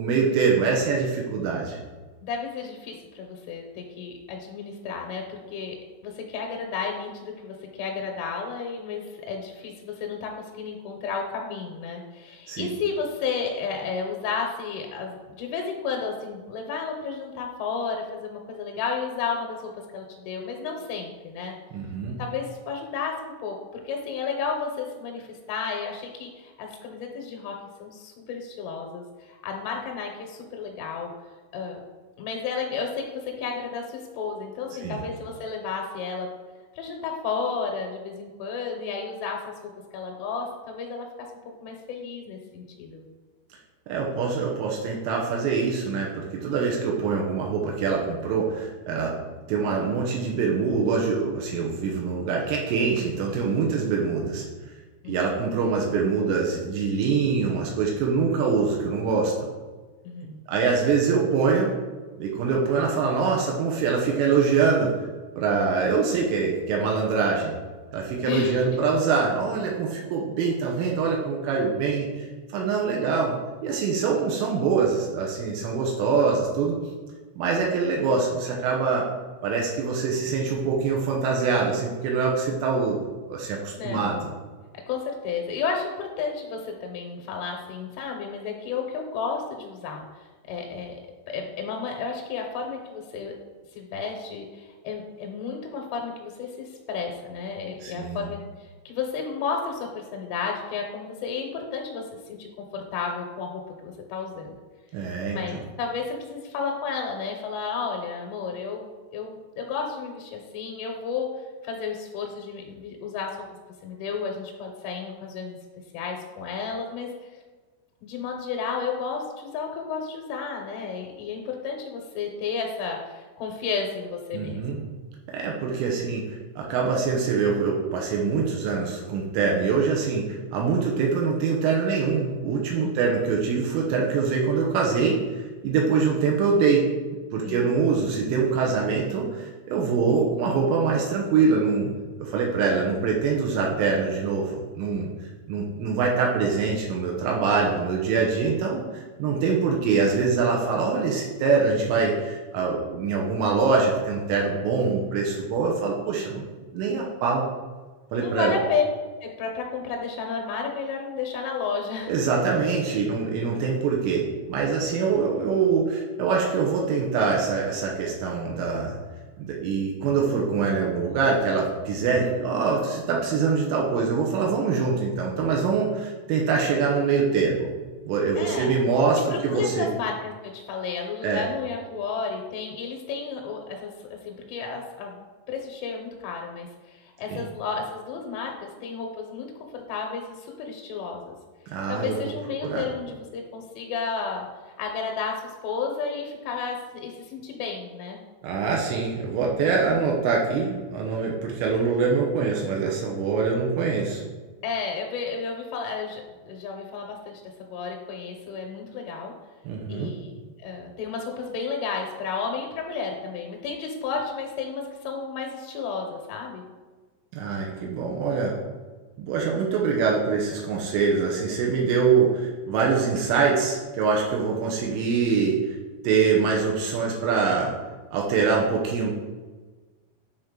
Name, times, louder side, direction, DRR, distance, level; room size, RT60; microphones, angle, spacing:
voice 1, 0.0-1.8 12.5-12.7 21.7-22.2 34.8-35.0 43.9-49.1 49.5-54.5 55.1-59.3 60.5-61.7 62.2-64.9 65.4-67.5 67.9-72.3 72.5-76.8 77.4-79.1 79.4-83.0 83.3-84.3 97.8-98.3 104.9-105.6 124.3-124.8 125.3-135.2 135.6-136.9 137.3-141.9 142.2-145.1 145.5-156.5 156.7-157.5 158.1-158.5 162.1-169.0 169.4-177.7 178.1-179.9 181.2-181.4 187.3-187.4 191.7-192.3 192.6-192.8 198.4-204.3 209.7-210.1 217.3-218.6 219.2-225.6 226.0-227.7 228.1-229.1, right 5 dB, 80° right, -1 dB, 3.4 m, -24 dB
voice 2, 2.2-5.8 6.0-21.5 22.2-31.1 31.5-31.8 32.2-36.3 36.7-41.1 41.6-43.0 55.0-55.4 60.0-60.4 68.2-68.7 83.8-84.3 84.9-91.0 91.3-93.3 93.7-104.5 105.3-111.3 111.6-113.5 113.8-115.6 115.9-117.4 118.0-124.8 132.8-133.1 137.4-137.8 158.1-158.8 159.2-162.1 178.4-178.7 179.3-185.2 185.5-191.4 191.9-198.2 204.6-209.3 209.9-216.6, left 5 dB, 80° left, 1 dB, 3.2 m, -32 dB
9.4 x 4.3 x 3.7 m, 1.3 s
omnidirectional pair, 5.8 m